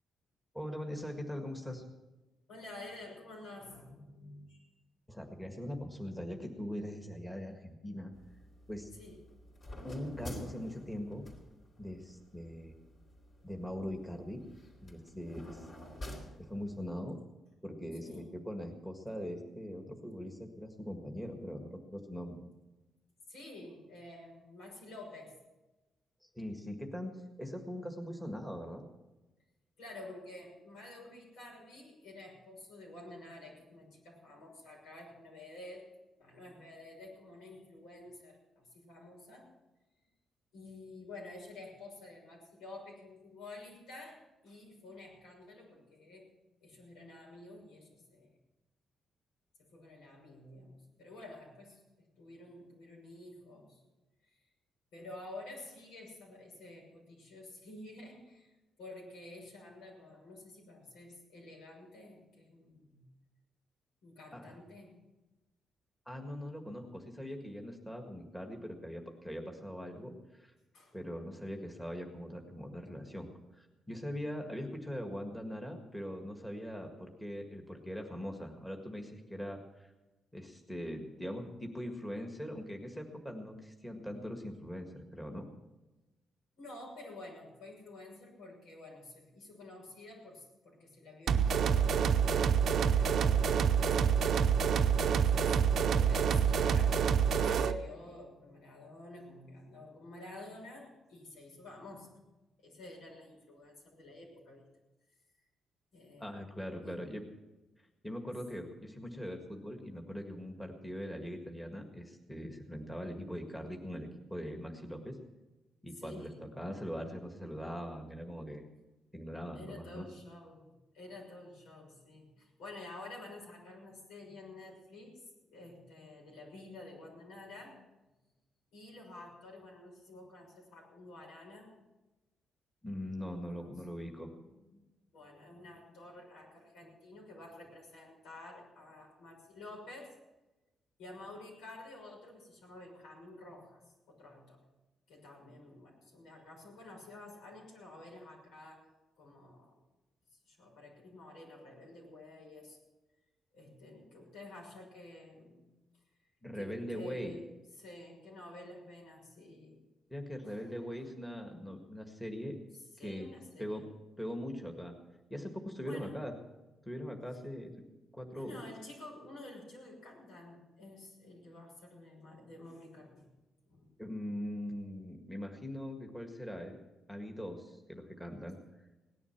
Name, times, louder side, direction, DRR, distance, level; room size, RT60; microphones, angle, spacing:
voice 1, 0.5-1.8 5.1-8.1 8.7-8.9 9.8-11.3 11.8-12.7 13.4-14.4 14.8-15.7 16.4-17.2 17.6-22.4 26.2-28.8 64.3-64.6 66.1-70.5 70.9-73.3 73.5-79.9 80.3-85.5 106.2-107.2 108.0-115.2 115.8-118.6 119.1-120.1 132.8-134.3 156.4-157.3 160.1-162.5 163.0-163.3 163.6-163.8 164.2-164.9 165.3-166.3 166.8-167.7 168.1-168.6 174.0-176.8 177.1-178.6, equal, 5° left, 2 dB, 1.7 m, -41 dB
voice 2, 2.5-4.7 9.0-9.8 18.0-18.3 23.3-25.3 29.8-35.9 36.2-39.5 40.5-46.3 46.6-48.4 49.6-53.8 54.3-54.4 54.9-63.1 64.0-65.0 70.7-71.0 86.6-92.5 92.8-94.4 95.1-97.0 97.3-102.2 102.6-104.7 105.9-106.5 106.8-107.0 115.9-116.4 119.5-125.2 125.5-127.8 128.7-131.7 133.5-134.0 134.7-134.8 135.1-140.1 141.0-143.8 144.1-144.6 145.1-148.9 149.2-149.7 150.3-152.8 153.5-155.7 156.5-157.5 157.8-159.8 160.4-161.1 163.0-163.9 165.8-166.3 168.3-173.3 173.7-173.9, left 2 dB, 90° left, -1 dB, 6.2 m, -50 dB
sound 1, 8.1-17.0, left 1 dB, 40° left, 3.8 m, -50 dB
sound 2, 91.3-97.8, right 7 dB, 60° right, 0.7 m, -27 dB
18.0 x 11.0 x 5.9 m, 1.1 s
cardioid pair, 150°, 0 cm